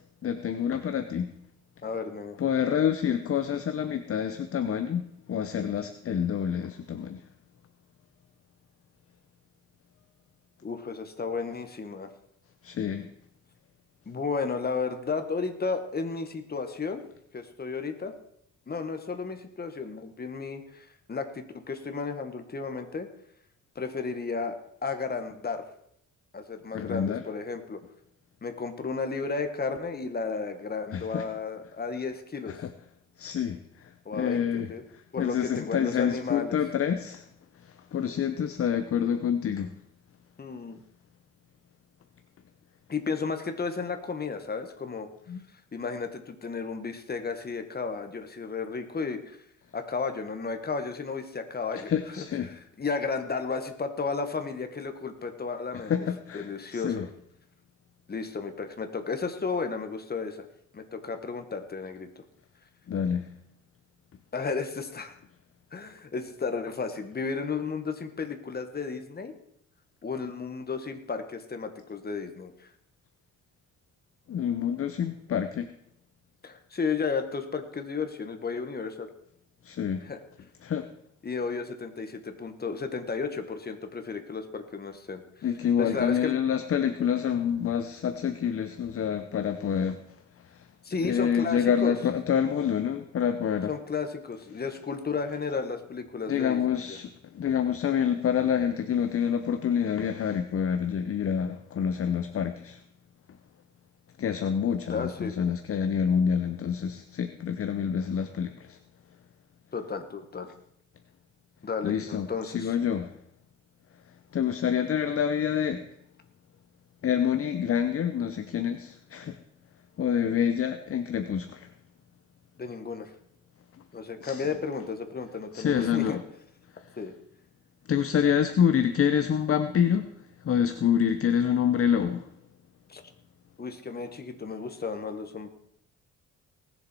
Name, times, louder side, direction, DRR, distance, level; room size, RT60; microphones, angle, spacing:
voice 1, 0.2-1.3 2.4-7.2 12.6-13.1 26.7-27.2 30.9-31.3 32.5-32.7 33.2-37.2 37.6-39.7 45.3-45.4 51.9-52.5 55.9-57.1 62.9-63.3 74.3-75.7 79.6-80.1 80.6-80.9 85.4-90.0 90.4-90.7 91.0-93.7 96.3-102.8 104.2-108.8 111.8-113.1 114.3-115.9 117.0-119.4 120.0-121.7 124.2-124.4 125.5-126.2 126.9-127.0 127.9-130.1 130.4-132.3, left 8 dB, 50° left, 9 dB, 0.9 m, -27 dB
voice 2, 1.8-2.4 10.6-12.1 14.1-17.0 17.3-18.1 18.7-23.1 23.8-24.6 24.8-25.6 26.3-27.8 28.4-32.6 34.1-34.8 35.1-36.6 40.4-40.8 42.9-45.1 45.7-49.4 49.7-56.1 56.3-57.1 58.1-60.5 60.7-62.2 64.3-65.2 65.7-69.3 70.0-72.7 76.4-79.1 80.0-80.2 81.2-85.2 85.8-86.3 90.8-91.9 93.7-97.0 104.9-105.3 109.7-110.5 111.6-112.8 122.6-123.1 123.9-126.2 127.0-127.1 132.9-133.0 133.6-135.5, left 4 dB, 30° left, 7 dB, 1.8 m, -33 dB
19.0 x 7.3 x 4.6 m, 0.74 s
cardioid pair, 90°, 30 cm